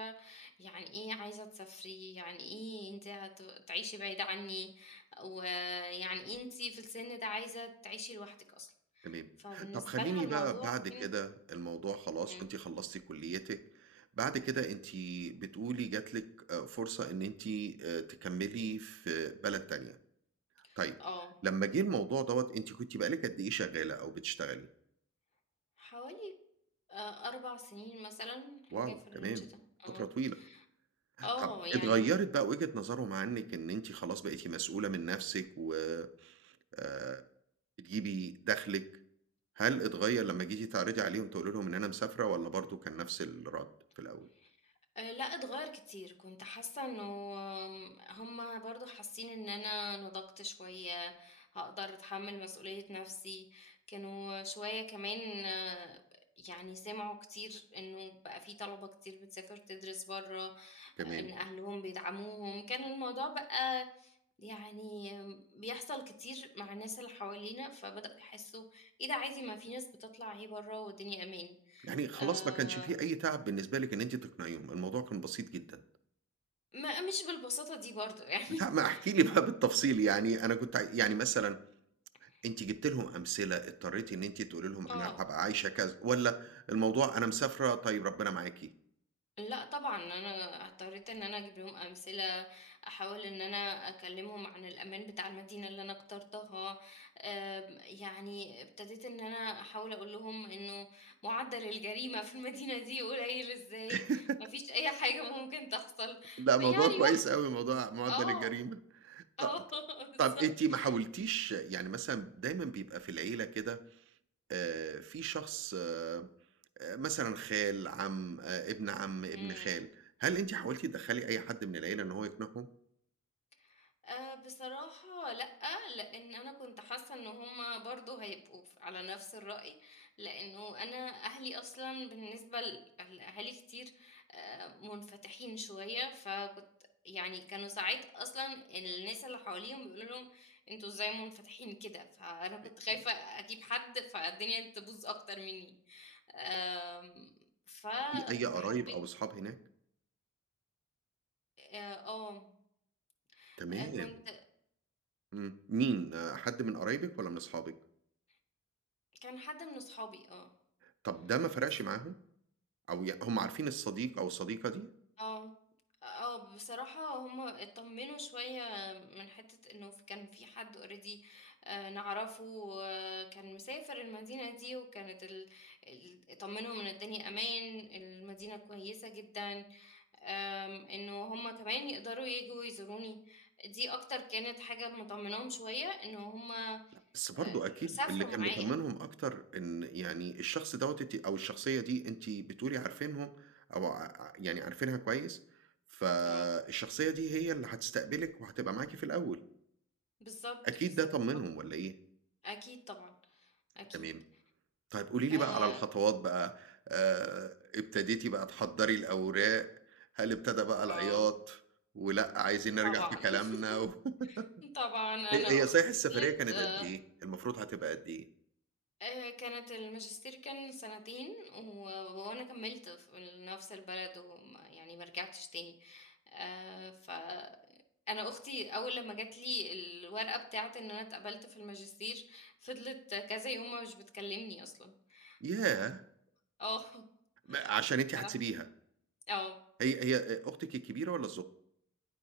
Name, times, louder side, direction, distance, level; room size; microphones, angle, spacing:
voice 1, 0.0-11.1 12.3-12.5 20.6-21.4 25.8-26.3 26.9-30.1 30.4-30.6 31.2-32.1 45.0-56.0 56.4-64.1 64.4-72.9 76.7-78.6 78.9-79.0 82.3-82.4 84.9-85.2 89.4-107.2 108.1-108.5 109.4-110.9 119.3-119.8 123.7-136.5 137.0-147.3 147.7-148.9 151.6-152.6 153.4-154.4 159.2-160.5 165.2-165.5 166.0-186.8 187.3-188.8 196.2-196.5 200.2-200.6 202.4-203.1 203.8-204.1 205.3-205.8 210.9-211.3 212.8-213.9 214.3-215.7 216.1-216.9 219.0-227.5 228.1-235.4 236.6-237.0 237.5-237.8 238.2-238.3 239.3-239.6, left 2 dB, 30° left, 0.7 m, -42 dB
voice 2, 9.0-13.6 13.9-20.0 20.8-21.0 21.4-24.7 28.7-29.5 29.9-30.4 31.2-36.3 36.7-37.2 37.8-38.9 39.6-43.7 44.0-44.3 61.0-61.3 71.9-75.8 78.6-81.6 82.4-88.7 103.9-104.4 106.4-108.8 109.0-109.6 110.2-113.8 114.5-116.3 116.8-119.9 120.2-122.7 148.1-149.6 153.6-154.1 155.3-157.7 161.0-162.2 162.9-164.9 187.1-193.3 193.7-195.4 195.9-199.4 200.6-202.0 203.9-204.2 204.9-209.7 210.0-211.6 211.9-214.5 215.3-218.3 235.4-236.0 237.5-238.7 239.8-241.4, right 7 dB, 65° right, 0.3 m, -34 dB
9.1 x 4.8 x 2.7 m
head